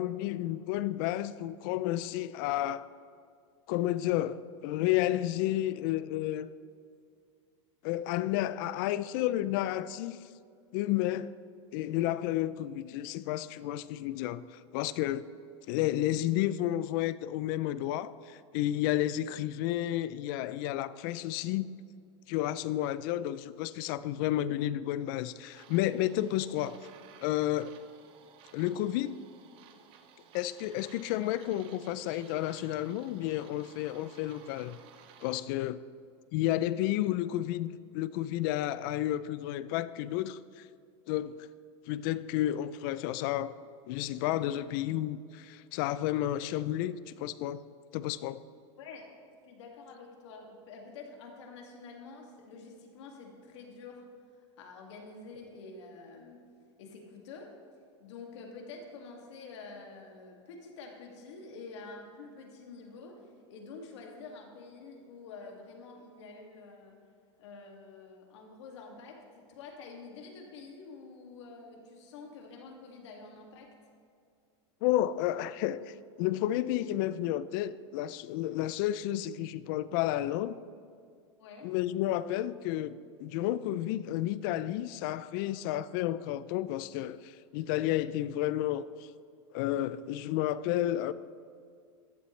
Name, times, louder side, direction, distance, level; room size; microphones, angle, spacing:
voice 1, 0.0-2.9 3.7-6.5 7.8-10.2 10.7-11.3 11.7-15.3 15.7-21.7 22.3-26.8 27.2-27.8 28.5-29.2 30.3-34.8 35.2-35.8 36.3-40.7 41.1-41.5 41.9-43.5 43.9-47.6 47.9-48.4 74.8-80.6 81.6-88.9 89.5-91.1, left 13 dB, 45° left, 0.4 m, -31 dB
sound 1, 25.5-35.4, right 8 dB, 35° right, 0.7 m, -56 dB
voice 2, 49.4-54.0 54.6-56.4 56.8-57.5 58.0-67.0 67.4-73.7 81.4-81.7, left 4 dB, 75° left, 2.3 m, -48 dB
14.0 x 11.0 x 3.2 m
supercardioid pair, 155°, 15 cm